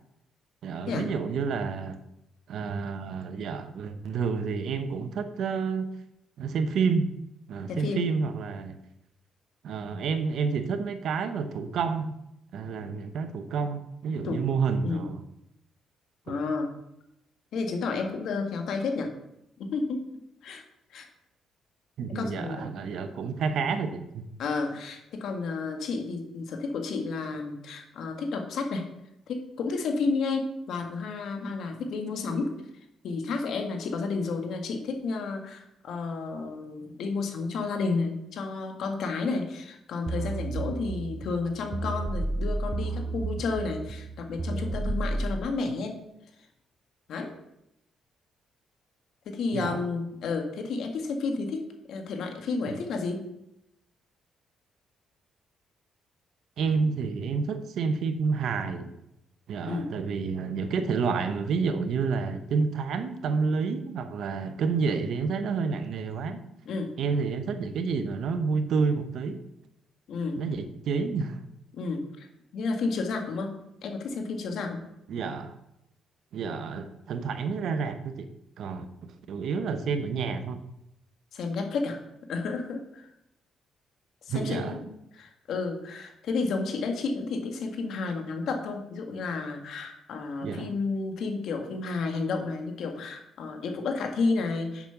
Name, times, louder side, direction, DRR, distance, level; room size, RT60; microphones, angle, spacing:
voice 1, 0.6-2.0 2.5-5.9 6.4-7.1 7.5-8.8 9.6-12.2 12.5-15.2 16.3-16.4 22.0-24.2 49.5-49.9 52.7-52.8 56.6-58.9 59.5-66.4 67.0-69.4 70.4-71.4 75.1-75.6 76.3-78.3 78.6-78.9 79.3-80.6 84.3-84.8 90.4-90.7, right 5 dB, 70° right, 9 dB, 0.9 m, -29 dB
voice 2, 7.7-8.1 14.2-14.4 14.8-15.1 16.3-16.7 17.5-19.1 19.6-20.0 20.4-20.6 20.9-21.1 22.1-22.6 24.4-28.9 29.3-32.5 33.0-46.0 47.1-47.3 49.2-53.2 59.7-59.9 66.6-66.9 70.1-70.4 71.7-72.3 72.5-73.6 73.8-74.8 81.3-82.0 82.3-83.1 84.2-84.8 85.1-94.9, left 4 dB, 70° left, 4 dB, 1.6 m, -31 dB
sound 1, 40.1-45.4, right 2 dB, 35° right, 0.6 m, -32 dB
7.3 x 5.3 x 6.8 m, 0.83 s
cardioid pair, 90°, 0 cm